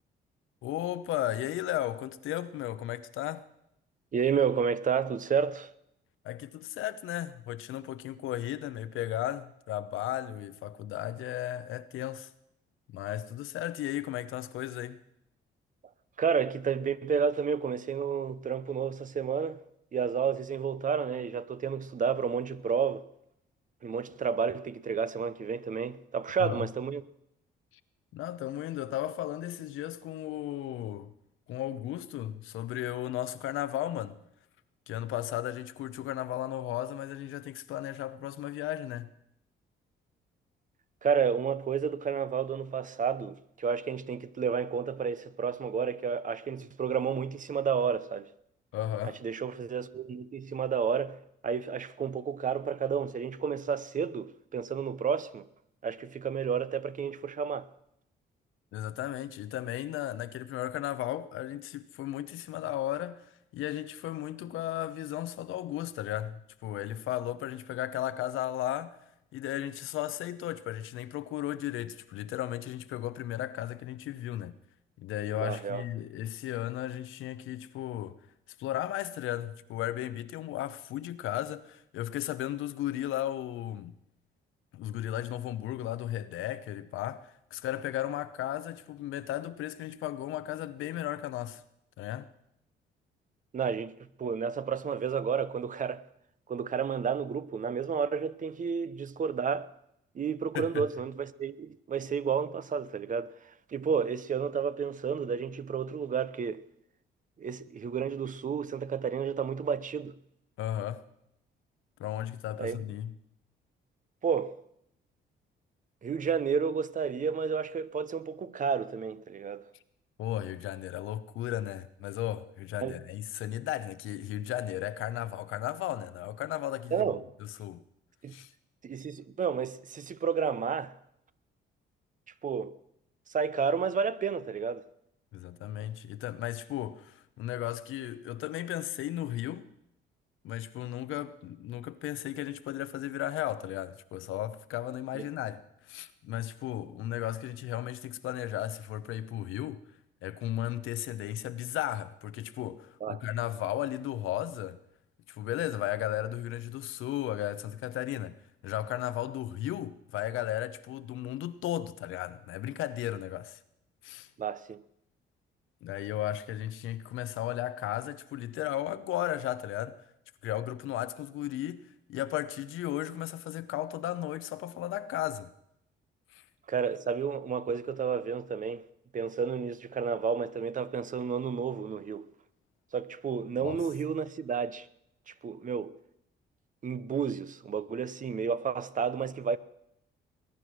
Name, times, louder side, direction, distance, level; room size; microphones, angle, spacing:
voice 1, 0.6-3.4 6.2-12.3 12.9-15.0 26.4-26.7 28.1-31.1 31.5-34.2 34.9-39.1 48.7-49.2 58.7-69.0 69.3-74.6 75.0-78.2 78.6-84.0 84.7-91.6 92.0-92.3 100.5-100.9 110.6-111.0 112.0-113.1 120.2-127.0 127.4-127.8 128.3-128.5 135.3-139.7 140.4-149.8 150.2-154.8 155.3-158.3 158.6-163.6 164.0-164.3 165.8-170.0 170.4-175.5 176.3-176.4 183.6-183.8, left 13 dB, 85° left, 0.8 m, -35 dB
voice 2, 4.1-5.7 16.2-19.6 19.9-23.1 23.8-27.0 41.0-48.3 49.2-51.2 51.4-55.5 55.8-57.7 75.4-75.8 93.5-93.9 94.2-96.0 96.5-99.7 100.1-103.3 103.7-106.6 107.4-110.2 112.6-112.8 114.2-114.6 116.0-119.6 122.8-123.0 126.9-127.2 128.2-128.4 128.8-130.9 132.4-132.7 133.3-134.8 153.0-153.2 164.4-164.8 176.7-178.8 179.1-182.3 182.9-184.9 185.3-186.0 186.8-189.6, right 6 dB, 40° right, 0.8 m, -31 dB
20.5 x 10.0 x 6.2 m
cardioid pair, 90°, 20 cm